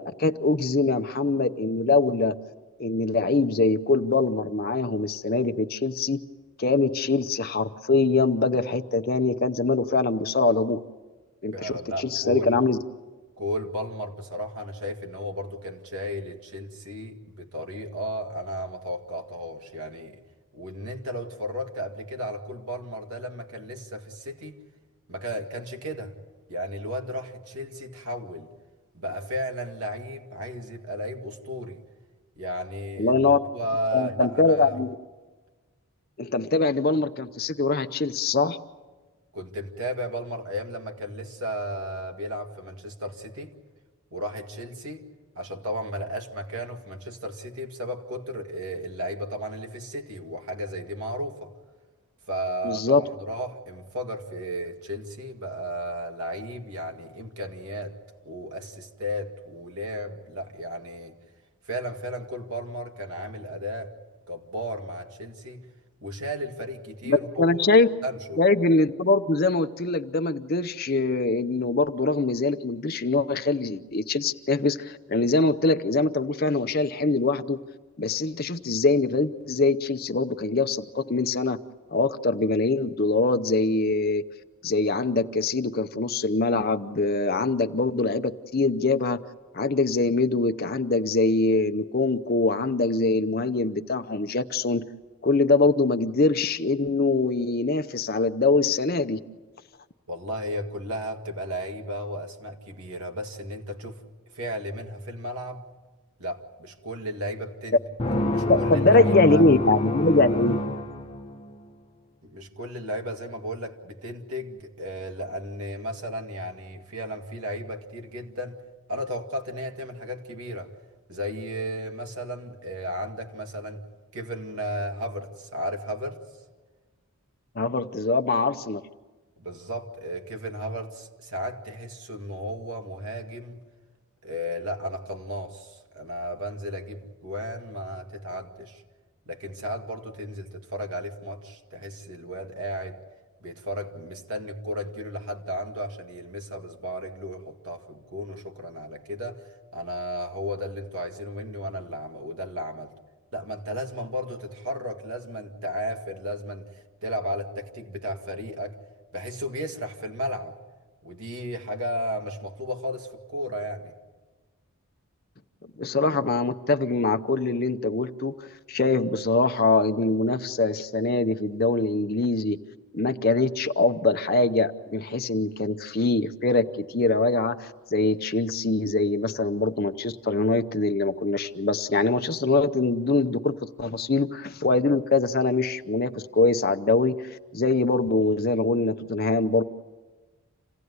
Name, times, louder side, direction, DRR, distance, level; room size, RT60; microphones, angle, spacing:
voice 1, 0.0-2.3 2.8-6.2 6.6-10.8 11.4-12.8 33.0-33.4 33.9-34.9 36.2-38.6 52.6-53.0 67.1-67.9 68.4-77.6 78.0-81.6 81.9-84.2 84.6-89.2 89.5-94.9 95.2-99.2 108.5-110.6 127.6-128.8 165.8-172.6 172.9-189.6, left 3 dB, 45° left, 10 dB, 0.7 m, -23 dB
voice 2, 11.5-12.5 13.4-20.2 20.5-24.6 25.1-26.1 26.5-28.5 28.9-31.8 32.4-33.2 33.5-34.8 39.3-43.5 44.1-45.0 45.4-51.5 52.3-57.9 58.2-61.1 61.7-63.9 64.3-65.6 66.0-67.7 68.0-68.4 100.1-104.0 104.3-105.6 106.2-107.8 108.3-109.4 112.2-118.6 118.9-120.7 121.1-123.8 124.1-126.2 129.4-133.6 134.2-138.8 139.3-143.0 143.4-149.4 149.7-152.9 153.3-156.7 157.0-158.8 159.1-160.5 161.0-163.9, equal, 90° right, 4 dB, 2.1 m, -34 dB
sound 1, 108.0-111.6, left 1 dB, 25° left, 1.0 m, -27 dB
27.0 x 16.5 x 9.6 m, 1.3 s
head